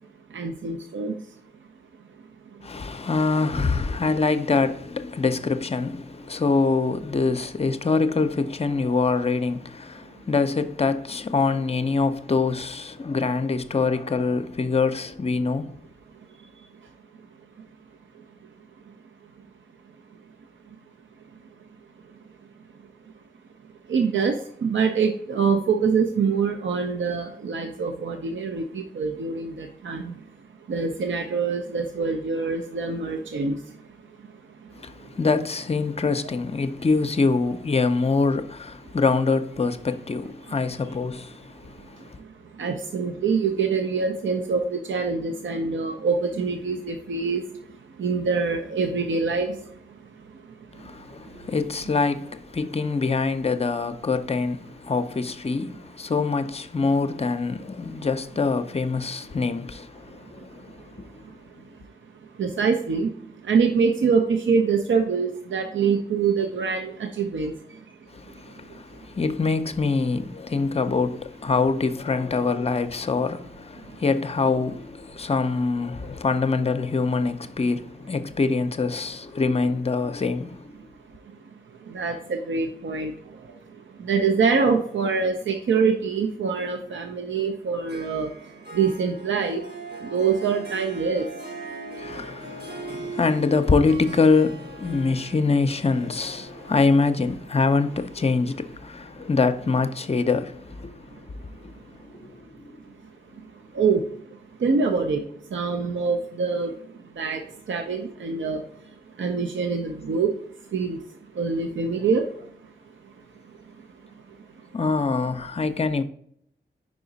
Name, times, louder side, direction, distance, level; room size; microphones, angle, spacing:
voice 1, 0.3-1.2 23.9-30.1 30.7-33.6 42.6-47.4 48.0-49.5 62.4-63.1 63.5-67.5 81.9-83.1 84.1-88.3 88.7-89.6 90.1-91.3 103.7-104.0 104.6-105.2 105.5-106.7 107.2-107.4 107.7-108.6 109.2-110.3 110.7-111.0 111.4-112.2, right 5 dB, 80° right, 0.6 m, -24 dB
voice 2, 2.6-15.8 34.7-42.0 50.8-61.1 68.1-80.7 92.0-101.3 101.6-101.8 102.1-102.8 114.7-116.0, left 4 dB, 30° left, 0.5 m, -25 dB
Harp, 87.9-99.3, right 3 dB, 60° right, 1.0 m, -41 dB
4.9 x 4.8 x 3.9 m
wide cardioid pair, 75°, 19 cm